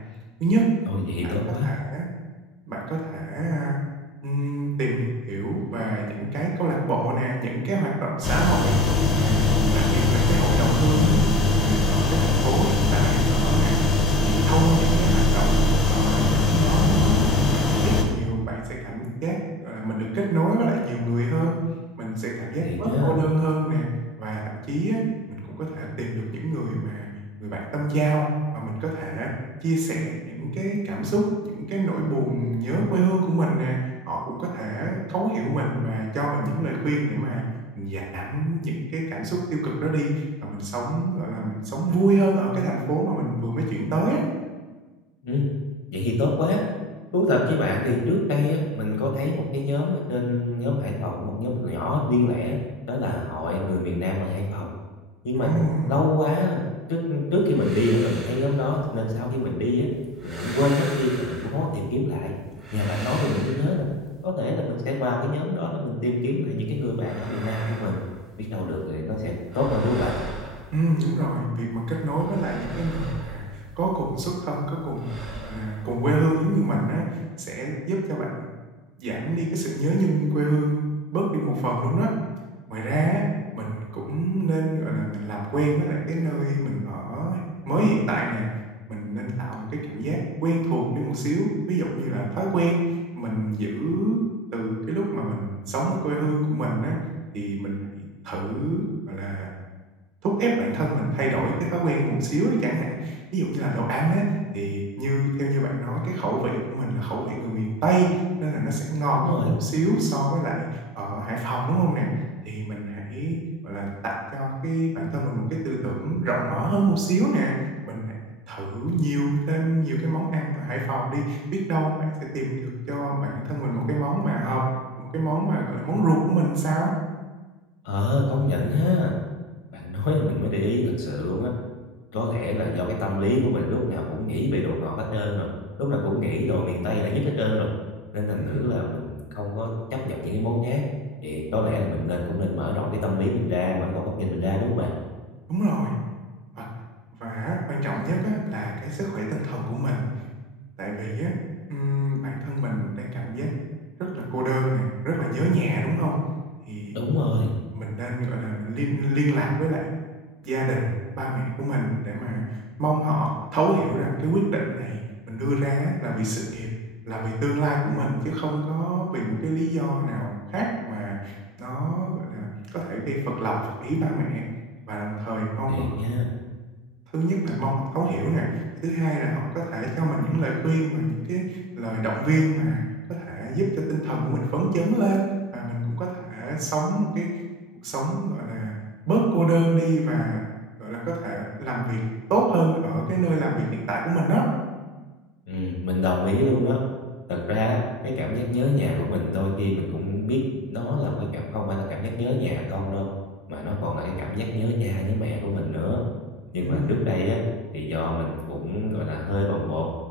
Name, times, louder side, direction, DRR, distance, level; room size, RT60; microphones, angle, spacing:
voice 1, 0.9-1.7 22.6-23.1 45.2-45.5 45.9-46.6 47.1-52.6 52.9-54.7 55.2-55.5 55.9-56.6 56.9-59.9 60.2-62.3 62.7-63.9 64.2-68.0 68.4-70.1 109.1-109.5 127.8-129.1 129.7-131.5 132.1-135.5 135.8-137.7 138.1-139.7 140.0-140.8 141.2-144.9 156.9-157.5 175.7-176.3 195.5-196.8 197.3-200.4 200.7-203.1 203.5-206.0 206.5-207.4 207.7-209.9, left 2 dB, 85° left, 1 dB, 0.7 m, -25 dB
voice 2, 1.4-2.1 2.7-3.8 4.2-8.8 9.1-9.5 9.7-11.2 11.5-13.7 14.2-17.2 17.5-21.6 22.0-23.9 24.2-25.0 25.3-27.1 27.4-28.3 28.5-29.3 29.6-33.8 34.1-37.4 37.8-44.2 55.4-55.9 70.7-78.5 79.0-80.8 81.1-82.1 82.7-83.2 83.5-87.4 87.7-88.5 88.9-94.2 94.5-97.0 97.3-99.5 100.2-112.1 112.4-113.4 113.6-117.5 117.8-118.1 118.5-124.6 125.0-126.9 138.4-138.6 145.5-145.9 146.6-146.7 147.2-150.0 150.8-151.3 151.7-153.5 154.0-156.2 156.7-157.0 157.7-159.9 160.4-165.0 165.3-166.7 167.1-174.4 174.9-175.8 177.1-182.8 183.1-185.3 185.5-187.3 187.8-188.7 189.1-190.4 190.7-192.0 192.3-194.5 206.6-206.9, right 2 dB, 60° right, -1 dB, 0.8 m, -26 dB
sound 1, 8.2-18.0, left 3 dB, 30° left, 0.4 m, -20 dB
sound 2, 57.3-59.5 59.9-61.9 62.3-64.3 66.7-68.9 69.1-71.4 71.7-74.3 74.5-76.9, right 1 dB, 20° right, 0.6 m, -40 dB
3.6 x 3.0 x 2.4 m, 1.3 s
supercardioid pair, 130°, 0 cm